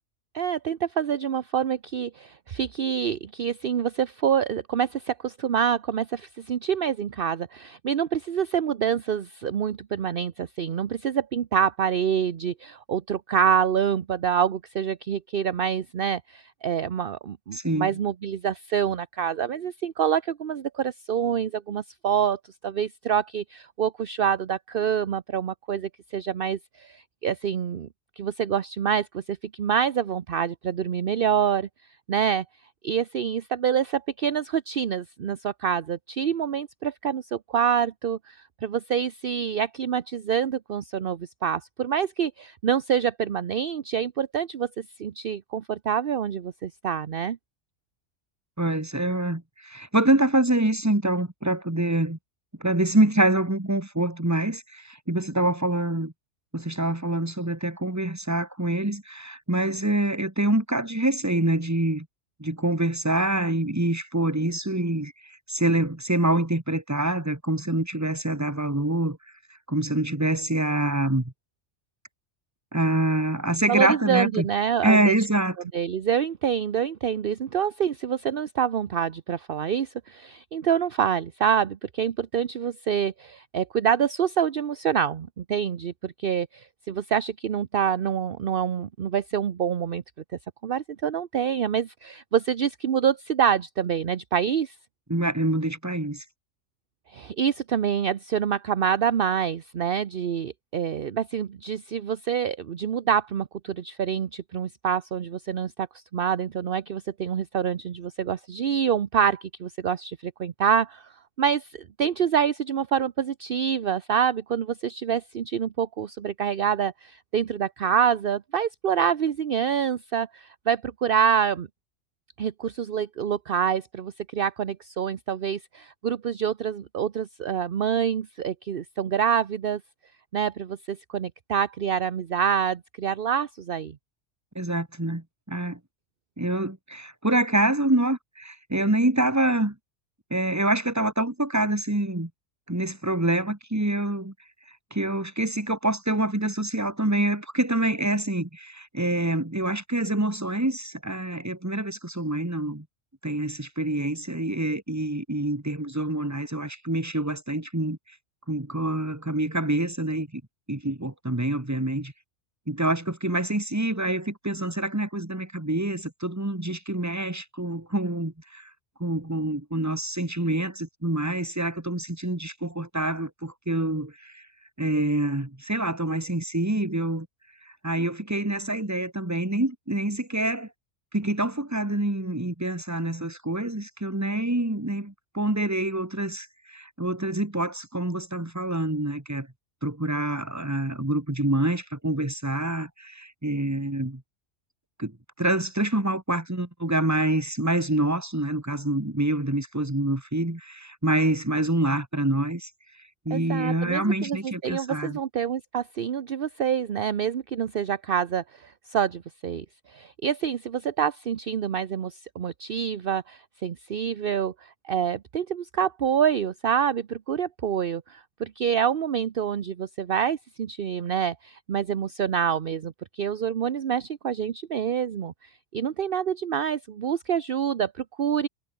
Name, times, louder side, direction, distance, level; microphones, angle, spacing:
voice 1, 0.3-27.9 28.2-31.7 32.1-32.4 32.8-47.4 73.7-75.2 75.7-90.0 90.6-94.7 97.1-111.1 111.4-121.7 122.4-129.8 130.3-134.0 203.3-204.4 204.6-228.5, right 8 dB, 55° right, 0.9 m, -26 dB
voice 2, 17.5-17.9 48.6-52.2 52.6-56.1 56.5-62.1 62.4-69.2 69.7-71.3 72.7-74.4 74.8-75.6 95.1-96.2 134.6-135.8 136.4-139.7 140.3-142.3 142.7-144.3 144.9-152.8 153.2-158.0 158.5-160.4 160.7-162.1 162.7-168.7 169.0-174.4 174.8-177.3 177.8-180.7 181.1-189.5 189.8-194.2 195.0-195.1 195.4-202.7 203.3-205.2, right 1 dB, 15° right, 2.1 m, -26 dB
omnidirectional pair, 1.2 m